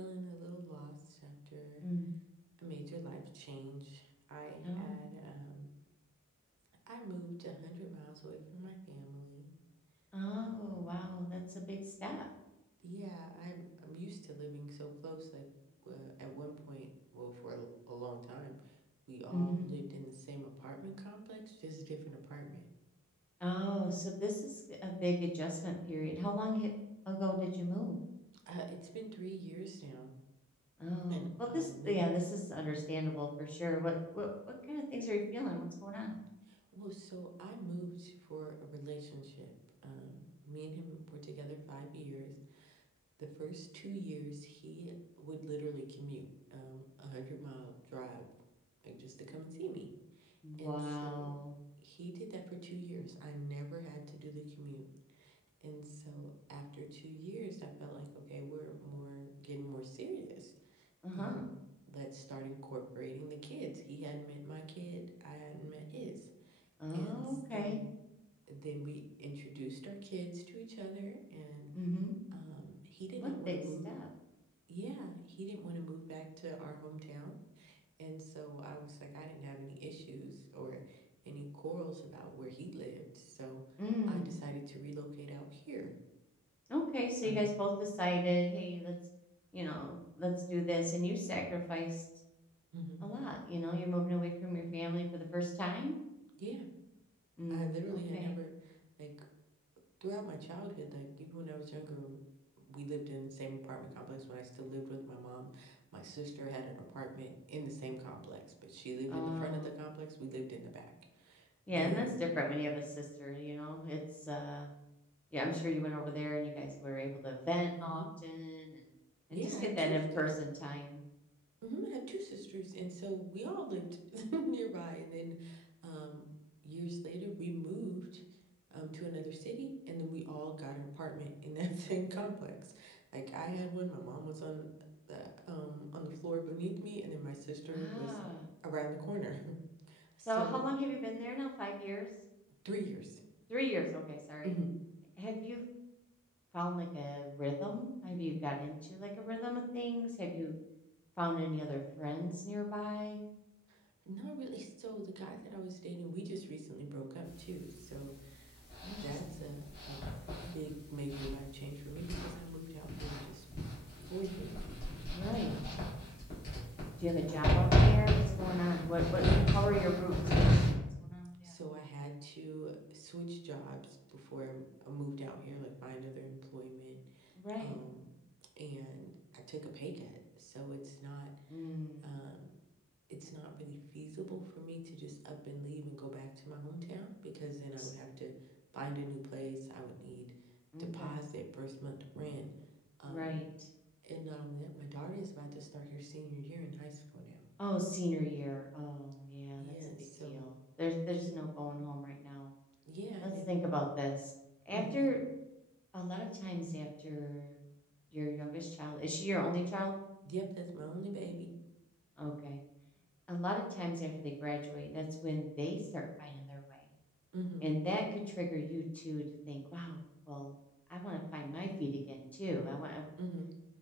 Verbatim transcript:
feeling a little lost after mm. a major life change. I oh. had, um, I moved a hundred miles away from my family. Oh, wow, that's a big step. Yeah, I'm, I'm used to living so close. Like uh, at one point, well, for a, a long time, we all mm-hmm. lived in the same apartment complex, just a different apartment. Oh, so this is a big adjustment period. How long ago did you move? Uh, it's been three years now. Oh, and, well, this um, yeah, this is understandable for sure. What, what what kind of things are you feeling? What's going on? Well, so I moved for a relationship. Um, me and him were together five years. The first two years, he would literally commute um, a hundred mile drive, like just to come see me. Wow. And so he did that for two years. I never had to do the commute. And so after two years, I felt like, okay, we're more getting more serious. Uh-huh. Um, let's start incorporating the kids. He hadn't met my kid. I hadn't met his. Oh, and okay. So then we introduced our kids to each other, and mm-hmm. um, he didn't what want big to move. Step. Yeah, he didn't want to move back to our hometown. And so I was like, I didn't have any issues or any quarrels about where he lived. So mm. I decided to relocate out here. Okay, so you guys both decided, hey, let's, you know, let's do this. And you sacrificed mm-hmm. a lot. You know, you're moving away from your family for the first time? Yeah. Mm. I literally okay. had never, like, throughout my childhood, like, even when I was younger, we lived in the same apartment complex when I still lived with my mom. My sister had an apartment in the same complex, but she lived in the front of the complex. We lived in the back. Yeah, and that's different when you have a sister, you know. It's, uh, yeah, I'm sure you went over there and you guys were able to vent often and yeah, just get that in-person time. Mm-hmm. I had two sisters, and so we all lived nearby. And then um, years later, we moved um, to another city, and then we all got an apartment in that same complex. Like, I had one, my mom was on the, um, on the floor beneath me, and then my sister ah. was around the corner. So, so how long have you been there now? Five years? Three years. Three years, okay, sorry. Mm-hmm. Have you found like a rhythm? Have you got into like a rhythm of things? Have you found any other friends nearby? Not really. So the guy that I was dating, we just recently broke up too. So that's a, a big major life change for me because I moved out here just four years. Right. Do you have a job out there? What's going on? What, what, how are your roots? What's going on? Yeah. So I had to switch jobs before I moved out here, like find other employment. Right. Um, and I took a pay cut, so it's not, mm. um, it's not really feasible for me to just up and leave and go back to my hometown because then I would have to find a new place. I would need okay. deposit, first month rent. Um, right. And not only that, my daughter is about to start her senior year in high school now. Oh, senior year. Oh, yeah, that's yeah, a big so, deal. There's, there's no going home right now. Yeah. Let's think about this. After, a lot of times after your youngest child, is she your only child? Yep, that's my only baby. Okay. A lot of times after they graduate, that's when they start finding their way. Mm-hmm. And that could trigger you too to think, wow, well, I want to find my feet again too. I want to, mm-hmm.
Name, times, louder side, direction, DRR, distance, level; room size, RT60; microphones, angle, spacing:
voice 1, 0.0-1.8 2.6-5.7 6.9-9.5 12.8-15.4 15.8-18.8 19.1-22.6 28.5-30.1 31.1-32.0 36.7-39.5 39.8-42.8 43.2-48.2 48.8-49.9 50.2-50.3 50.6-51.3 51.8-54.9 55.2-60.9 61.1-61.5 61.9-66.6 66.9-67.3 67.5-67.9 68.5-71.7 72.3-73.9 74.7-83.6 84.1-85.9 87.2-87.5 92.7-93.0 96.4-96.7 97.5-99.1 100.0-102.2 102.7-110.8 111.2-112.2 117.8-118.1 119.3-120.3 121.6-126.2 126.6-128.2 128.7-134.7 135.1-138.2 138.6-139.6 139.9-140.6 142.6-143.2 144.4-144.7 153.7-158.6 159.0-160.0 160.5-163.5 164.1-164.6 165.1-165.7 167.3-167.4 169.1-169.9 171.4-173.8 174.1-178.1 178.6-181.6 182.0-182.4 183.1-188.3 188.7-190.3 190.8-192.5 193.0-193.5 194.0-197.4 199.6-200.5 201.1-201.4 202.9-203.4 204.7-205.0 210.3-211.5 217.3-217.7 223.2-223.5, right 2 dB, 85° right, 2 dB, 0.4 m, -45 dB
voice 2, 4.6-5.1 10.1-12.3 19.3-19.7 23.4-26.7 27.1-28.0 30.8-34.3 34.7-36.1 50.4-51.5 61.0-61.5 66.8-67.8 71.7-72.1 73.2-73.5 73.8-74.1 83.8-84.3 86.7-88.9 89.5-92.0 93.0-96.0 97.4-98.4 109.1-109.7 111.7-114.7 115.3-118.9 119.3-121.0 137.7-138.5 140.2-142.1 143.5-144.5 145.2-145.6 146.5-150.5 151.2-153.2 158.8-159.0 159.3-159.4 160.3-160.5 165.1-165.5 167.0-170.6 171.0-171.5 177.3-177.8 181.5-182.1 187.8-187.9 190.7-191.2 193.0-193.7 197.6-199.7 200.2-200.5 200.8-202.5 203.2-204.3 204.7-205.2 205.9-207.6 208.1-209.9 212.2-212.6 213.3-216.8 217.6-220.5 220.9-223.1, equal, 5° left, -1 dB, 0.3 m, -38 dB
sound 1, 157.3-170.7, equal, 45° left, 0.8 m, -33 dB
3.0 x 2.1 x 2.3 m, 0.87 s
head